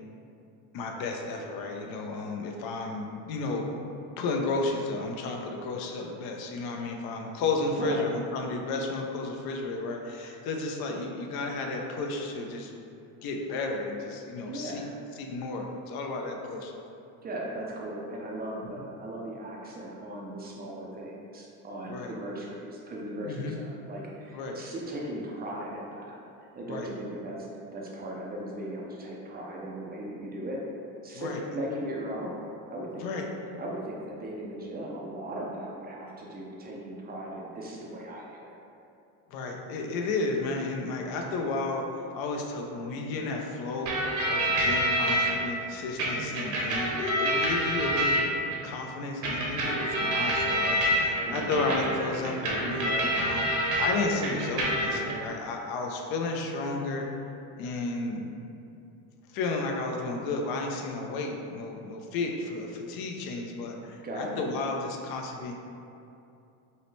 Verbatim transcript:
my best effort, right? You know, um, if I'm, you know, putting groceries up, I'm trying to put the groceries up the best. You know what I mean? If I'm closing the refrigerator, Right. I'm trying to be the best one closing the refrigerator, right? Because it's like you, you gotta have that push to just get better and just, you know, seek Yeah. seek more. It's all about that push. Yeah, that's cool, and I love the I love the accent on the smaller things, on the Right. groceries, putting the groceries Mhm. up, like, Right. s taking pride in that, and don't Right. you think that that's that's part of it is being able to take pride in the way that you do it? Right. Simply making it your own. I would think that Right. I would think that being in the gym, a lot of that would have to do with taking pride in, "This is the way I do it." Right. It it is, man. And like after a while, I always tell them when you get in that flow of the gym constantly and consistency and gains, it, it gives you a different confidence and it gives you a different mindset, right? After I like for example with me, right? Um, I didn't see results initially, right? I, I was feeling stronger and feeling like I was doing good, but I didn't see no weight, no no fit for fatigue changes. But Got after a it. while, just constantly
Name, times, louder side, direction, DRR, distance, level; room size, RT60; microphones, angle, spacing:
voice 1, 0.7-3.7 4.2-12.7 13.2-14.8 15.2-16.7 21.8-22.1 23.2-23.6 24.3-24.6 26.6-26.9 31.1-31.4 33.0-33.3 39.3-48.3 48.6-57.1 57.6-58.3 59.3-65.6, left 3 dB, 65° left, 1 dB, 0.7 m, -33 dB
voice 2, 7.7-8.1 14.5-15.0 17.2-26.2 26.5-30.6 31.0-33.3 33.6-38.6 51.2-51.7 64.0-64.4, right 1 dB, 25° right, -3 dB, 0.4 m, -38 dB
sound 1, 43.9-45.3 46.0-48.6 49.2-53.9 54.2-55.1, right 1 dB, 50° right, 0.9 m, -27 dB
5.5 x 2.1 x 3.1 m, 2.7 s
cardioid pair, 135°, 39 cm